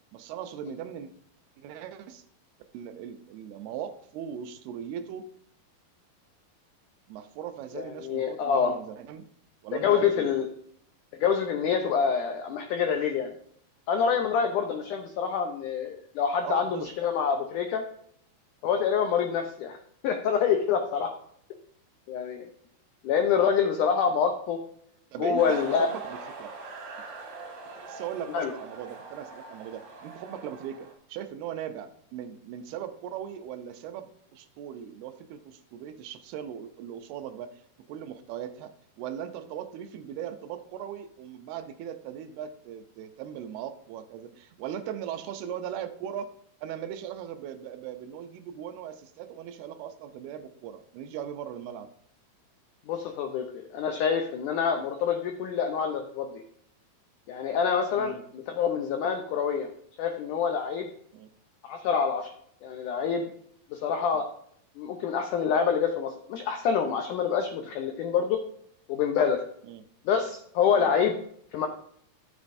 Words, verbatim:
بس انا اقصد ان ده من الناس اللي مواقفه واسطوريته محفوره في اذهان الناس يعني كلها اه من زمان. ولا انت تجاوزت شايف ايه؟ ال... تجاوزت ان هي تبقى محتاجه دليل يعني. انا رايي من رايك برضه، انا شايف بصراحه ان لو حد اه عنده بص مشكله مع ابو تريكه هو تقريبا مريض نفسي يعني. رايي كده بصراحه يعني، لان الراجل بصراحه مواقفه طب انت جوه ال... لا بس بس اقول لك بس على الموضوع ده، كنت انا اسالك على الموضوع ده، انت حكمك لابو تريكه شايف ان هو نابع من من سبب كروي ولا سبب اسطوري، اللي هو فكره اسطوريه الشخصيه اللي اللي قصادك بقى بكل محتوياتها، ولا انت ارتبطت بيه في البدايه ارتباط كروي وبعد كده ابتديت بقى ت- تهتم المواقف وهكذا، ولا انت من الاشخاص اللي هو ده لاعب كوره انا ماليش علاقه غير ب- ب- ب- بان هو يجيب اجوان واسيستات وماليش علاقه اصلا غير بلعب الكوره، ماليش دعوه بيه بره الملعب؟ بص يا صديقي، انا شايف ان انا مرتبط بيه كل انواع الارتباط دي. يعني انا مثلا امم متابعه من زمان كرويا، شايف ان هو لعيب عشرة على عشرة، يعني لعيب بصراحه ممكن من احسن اللعيبه اللي جت في مصر، مش احسنهم عشان ما نبقاش متخلفين برضو وبنبالغ، امم بس هو امم لعيب في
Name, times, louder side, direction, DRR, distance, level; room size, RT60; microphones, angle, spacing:
voice 1, 0.1-1.1 1.6-2.2 2.7-5.3 7.1-9.3 9.6-10.3 16.4-16.9 25.1-26.5 27.8-37.6 37.9-38.7 39.0-46.3 46.6-51.9 58.0-58.2 61.1-61.3 64.1-64.2 69.6-69.8 70.7-70.9, right 9 dB, 80° right, 9 dB, 2.7 m, -39 dB
voice 2, 7.8-8.7 9.8-10.5 11.1-13.3 13.9-17.8 18.6-19.8 20.0-21.1 22.1-22.5 23.0-24.6 25.2-25.9 28.3-28.5 52.9-56.3 57.3-59.7 60.0-60.9 61.6-62.3 62.6-63.3 63.7-64.3 64.8-68.4 68.9-69.4 70.1-71.2 71.5-71.7, left 7 dB, 80° left, 5 dB, 1.8 m, -26 dB
sound 1, 25.4-30.9, right 4 dB, 65° right, 3.2 m, -42 dB
13.0 x 7.3 x 2.6 m, 0.67 s
omnidirectional pair, 4.6 m